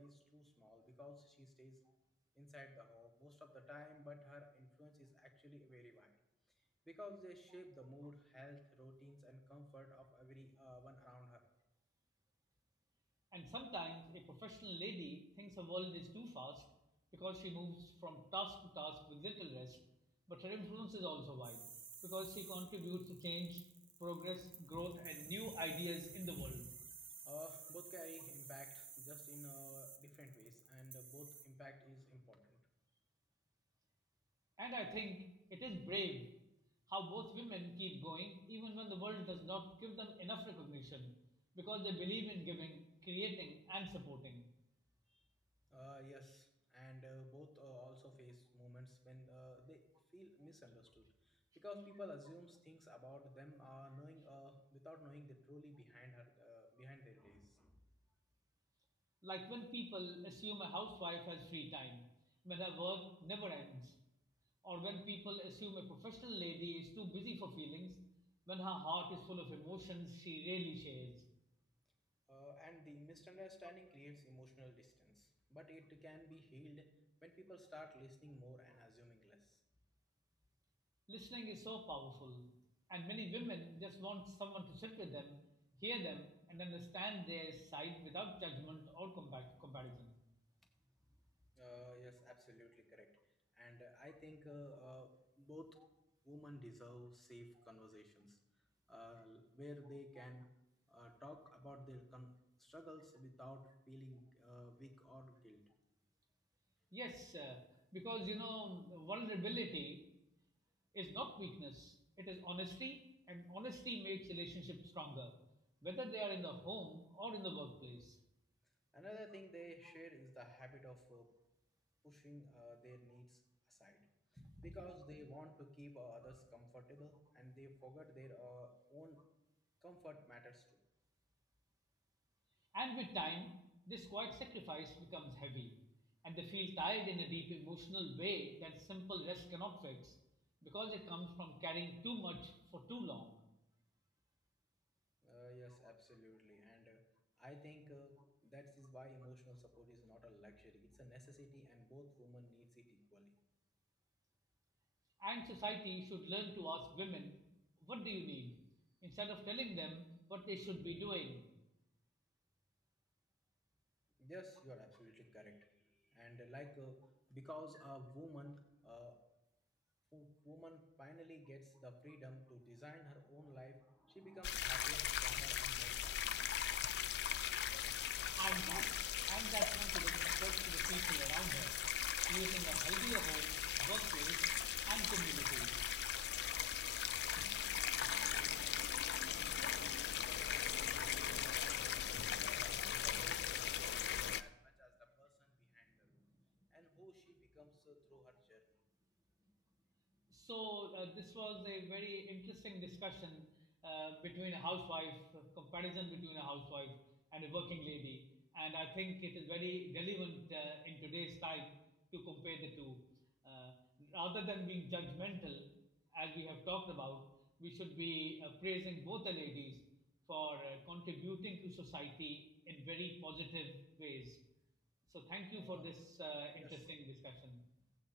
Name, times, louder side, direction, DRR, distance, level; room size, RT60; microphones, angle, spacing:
voice 1, 0.0-1.8 2.3-6.1 6.8-11.5 27.2-32.6 45.1-45.2 45.7-49.8 50.1-57.8 72.3-76.9 77.2-79.6 85.7-85.8 91.6-93.1 93.5-95.8 96.2-98.4 98.9-100.4 100.9-102.3 102.6-105.6 118.9-121.3 122.0-123.4 123.7-124.1 124.3-129.2 129.8-130.8 145.2-147.0 147.4-153.3 164.2-167.0 167.3-169.2 170.1-178.7 187.3-198.7 199.4-199.5 225.5-225.9 226.6-226.9, left 1 dB, ahead, 1 dB, 1.3 m, -57 dB
voice 2, 13.3-16.6 17.1-19.8 20.3-21.6 22.0-23.6 24.0-26.7 34.6-35.2 35.5-36.3 36.9-41.1 41.5-44.4 59.2-62.0 62.4-63.9 64.6-67.9 68.5-71.2 81.1-82.4 82.9-85.4 85.8-90.1 106.9-107.6 107.9-110.0 110.9-113.0 113.3-115.3 115.8-118.2 124.4-124.7 132.7-133.5 133.9-135.7 136.2-140.1 140.6-143.3 155.2-157.4 157.8-158.5 159.0-160.0 160.3-161.4 178.4-178.9 179.3-181.7 182.3-184.5 184.9-185.7 200.3-203.5 203.8-206.9 207.3-208.2 208.5-211.8 212.1-213.0 213.4-213.7 214.0-215.6 216.1-217.2 217.6-219.8 220.3-224.4 225.1-227.6, right 1 dB, 20° right, 3 dB, 1.4 m, -46 dB
sound 1, 21.4-31.4, right 7 dB, 80° right, 1.5 m, -55 dB
sound 2, 174.4-194.4, left 9 dB, 55° left, 0.4 m, -39 dB
16.0 x 8.4 x 4.3 m, 0.90 s
head